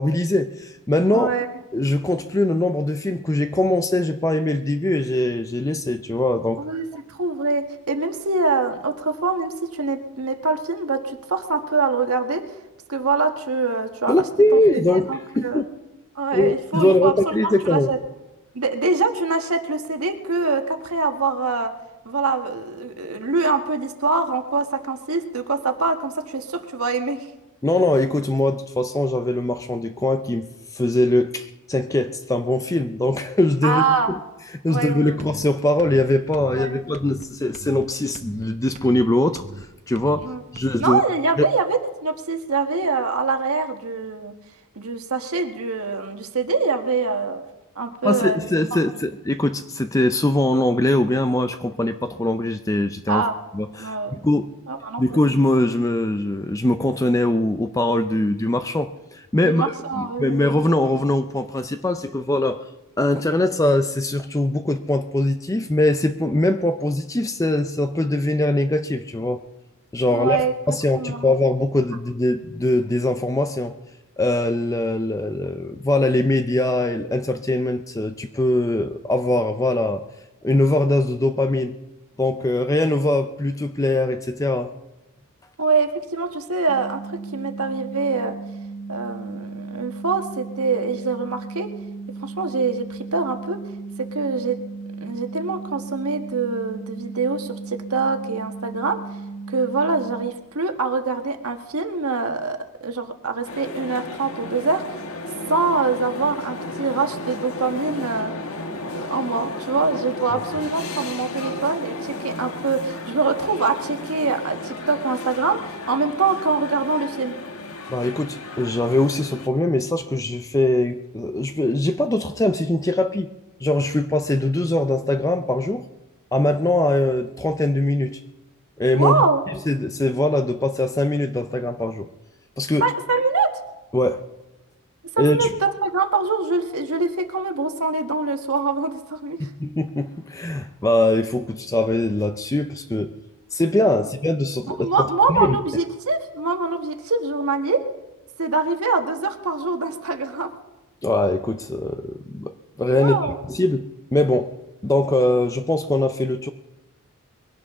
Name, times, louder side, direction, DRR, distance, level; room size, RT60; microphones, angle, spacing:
voice 1, 0.0-1.3 1.7-6.6 14.1-15.1 15.4-15.7 16.3-17.9 27.6-34.2 34.6-40.3 40.5-41.0 41.4-41.5 48.0-53.3 53.5-54.5 55.0-62.6 63.0-69.4 69.9-70.4 70.7-73.8 74.2-80.0 80.4-81.8 82.2-84.7 117.9-123.3 123.6-125.9 126.3-128.2 128.8-132.1 132.6-132.8 133.9-134.2 135.2-135.5 139.4-143.1 143.5-145.6 151.0-153.9 154.1-154.5 154.8-156.5, left 1 dB, 15° left, 8 dB, 0.5 m, -22 dB
voice 2, 1.1-1.4 6.6-12.4 12.9-14.1 14.9-15.6 16.1-18.0 18.5-21.7 22.0-27.3 33.6-34.1 34.7-35.2 36.6-36.8 40.2-40.4 40.8-44.3 44.7-47.5 47.7-48.8 53.1-53.3 53.8-54.2 54.7-55.2 59.4-60.4 70.1-70.5 70.9-71.3 85.6-88.3 88.9-91.7 92.2-93.6 94.1-94.6 95.0-99.0 99.5-105.0 105.5-108.3 108.9-117.4 128.9-129.4 132.8-133.5 135.1-139.5 144.8-147.8 148.4-150.5 153.0-153.4, right 4 dB, 80° right, 5 dB, 1.5 m, -24 dB
sound 1, 35.2-35.4 35.8-36.0 36.3-36.6 36.9-37.2 37.5-37.9 38.1-38.4 38.7-39.0 39.3-39.7 39.9-40.3 40.5-40.9, right 1 dB, 35° right, 0.8 m, -39 dB
sound 2, 86.7-100.3, right 4 dB, 40° left, 1.9 m, -35 dB
sound 3, 103.4-119.5, left 2 dB, 75° left, 1.4 m, -34 dB
22.5 x 17.0 x 3.7 m, 1.0 s
head